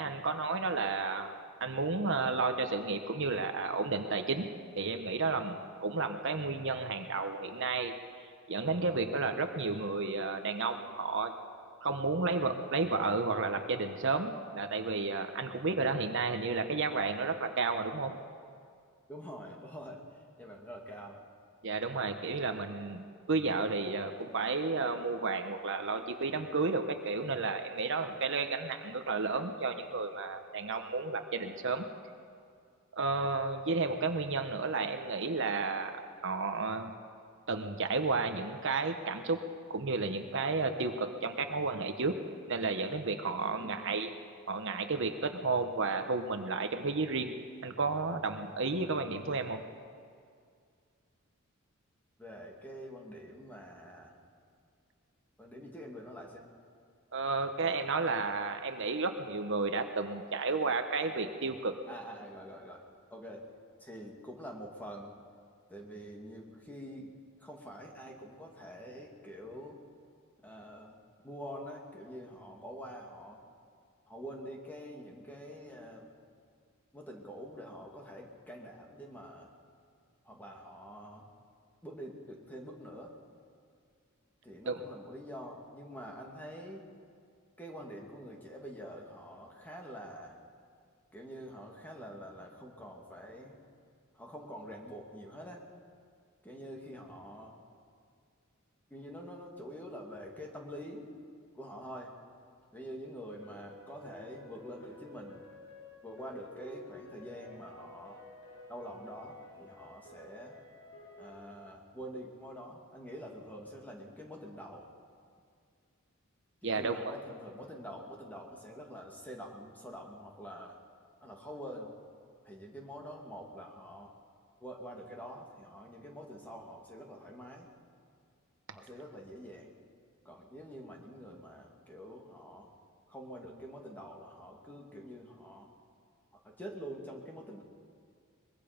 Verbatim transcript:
Anh có nói đó là anh muốn uh, lo cho sự nghiệp cũng như là ổn định tài chính, thì em nghĩ đó là cũng là một cái nguyên nhân hàng đầu hiện nay dẫn đến cái việc đó là rất nhiều người uh, đàn ông họ không muốn lấy vợ lấy vợ hoặc là lập gia đình sớm, là tại vì uh, anh cũng biết rồi đó, hiện nay hình như là cái giá vàng nó rất là cao mà, đúng không? Đúng rồi, đúng rồi, giá vàng rất là cao. Dạ đúng rồi, kiểu như là mình cưới vợ thì uh, cũng phải uh, mua vàng hoặc là lo chi phí đám cưới rồi các kiểu, nên là em nghĩ đó là một cái gánh nặng rất là lớn cho những người mà đàn ông muốn lập gia đình sớm. Uh, với thêm một cái nguyên nhân nữa là em nghĩ là họ từng trải qua những cái cảm xúc cũng như là những cái tiêu cực trong các mối quan hệ trước, nên là dẫn đến việc họ ngại họ ngại cái việc kết hôn và thu mình lại trong thế giới riêng. Anh có đồng ý với cái quan điểm của em không? Về cái quan điểm mà quan điểm gì trước em vừa nói lại xem. Ờ, cái em nói là em nghĩ rất nhiều người đã từng trải qua cái việc tiêu cực. À, à rồi rồi rồi, ok, thì cũng là một phần, tại vì nhiều khi không phải ai cũng có thể kiểu uh, move on á, kiểu như họ bỏ qua, họ họ quên đi cái những cái uh, mối tình cũ để họ có thể can đảm để mà, hoặc là họ bước đi được thêm bước nữa, thì nó cũng là một lý do. Nhưng mà anh thấy cái quan điểm của người trẻ bây giờ họ khá là kiểu như họ khá là là là không còn phải, họ không còn ràng buộc nhiều hết á, kiểu như khi họ kiểu như nó nó nó chủ yếu là về cái tâm lý của họ thôi. Kiểu như những người mà có thể vượt lên được chính mình, vượt qua được cái khoảng thời gian mà họ đau lòng đó, thì họ sẽ uh, quên đi cái mối đó. Anh nghĩ là thường thường sẽ là những cái mối tình đầu. Dạ đúng rồi. Thường thường mối tình đầu, mối tình đầu nó sẽ rất là sôi động, sôi động hoặc là nó là khó quên. Thì những cái mối đó, một là họ qua, qua được cái đó thì họ những cái mối tình sau họ sẽ rất là thoải mái, họ sẽ rất là dễ dàng. Còn nếu như mà những người mà kiểu họ không qua được cái mối tình đầu là họ cứ kiểu như họ, họ chết luôn trong cái mối tình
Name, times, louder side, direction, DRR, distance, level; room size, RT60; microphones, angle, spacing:
voice 1, 0.0-1.3 1.6-4.5 4.8-7.9 8.5-11.3 11.8-18.2 21.6-31.8 33.0-35.9 36.2-36.9 37.5-39.4 39.7-42.2 42.5-44.1 44.5-47.3 47.6-49.6 57.1-61.8 84.6-84.8 116.6-117.1, right 3 dB, 60° right, 7 dB, 1.1 m, -32 dB
voice 2, 19.1-21.2 43.6-44.0 52.2-54.2 55.4-56.5 61.9-62.8 63.1-63.4 63.8-65.2 65.7-67.1 67.4-69.8 70.4-71.0 71.2-73.4 74.1-76.1 76.9-79.5 80.2-81.3 81.8-83.1 84.4-86.8 87.6-90.4 91.1-93.6 94.1-95.6 96.4-97.6 98.9-101.1 101.5-102.1 102.7-105.5 106.0-108.2 108.7-110.6 111.2-114.9 116.6-120.8 121.2-121.9 122.4-124.1 124.6-127.7 128.7-129.7 130.2-132.7 133.1-135.7 136.4-137.6, equal, 10° left, 0 dB, 2.4 m, -46 dB
sound 1, 103.3-111.3, left 1 dB, 50° left, 6.6 m, -52 dB
22.5 x 22.0 x 5.2 m, 2.2 s
head